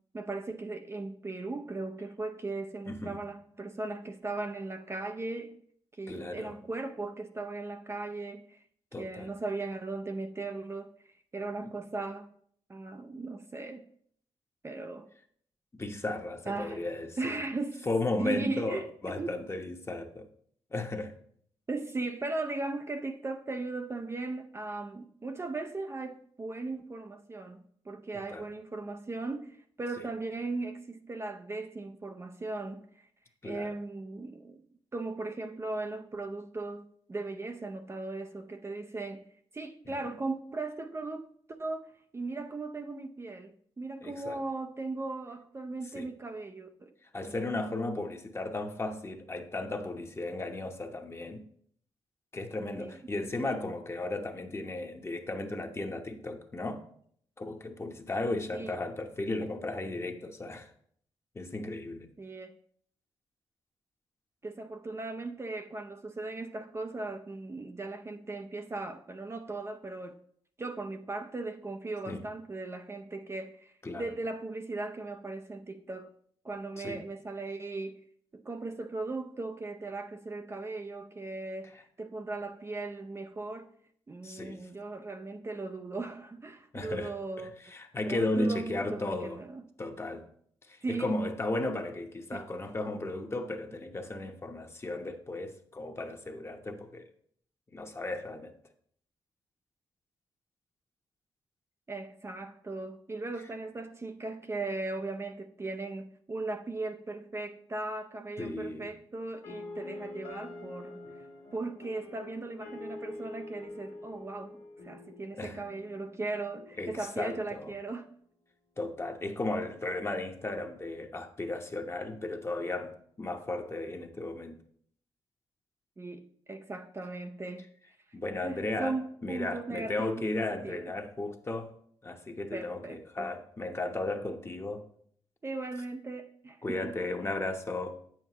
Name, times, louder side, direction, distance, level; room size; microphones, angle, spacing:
voice 1, 0.1-5.6 5.9-8.6 9.0-10.9 11.3-12.3 12.7-13.8 14.6-15.1 16.5-16.8 17.2-17.9 18.2-19.3 21.7-33.1 33.4-34.6 34.9-39.3 39.5-46.9 47.2-47.4 52.8-53.0 58.5-58.7 62.2-62.6 64.4-70.2 70.6-76.1 76.4-78.0 78.3-83.7 84.1-87.5 88.1-89.6 90.8-91.2 92.3-92.4 101.9-111.0 111.5-118.1 126.0-127.7 128.4-130.9 132.5-133.3 135.4-136.9, right 3 dB, 25° right, 0.5 m, -38 dB
voice 2, 2.9-3.2 6.1-6.6 8.9-9.3 15.7-17.4 17.9-20.3 20.7-21.1 28.3-28.4 30.0-30.1 33.4-33.7 39.9-40.0 44.0-44.4 45.9-46.1 47.1-51.5 52.3-56.8 57.4-60.7 61.3-62.1 72.1-72.2 73.8-74.0 76.8-77.0 84.2-84.6 86.7-87.1 87.4-89.4 89.8-90.2 90.7-97.0 97.7-98.5 108.4-108.9 115.4-115.6 116.8-117.7 118.8-122.9 123.2-124.6 128.1-129.0 129.2-131.7 132.0-134.8 136.6-138.0, left 2 dB, 25° left, 1.0 m, -35 dB
sound 1, 109.4-117.4, left 2 dB, 80° left, 1.3 m, -46 dB
8.8 x 7.2 x 3.0 m
cardioid pair, 85°, 10 cm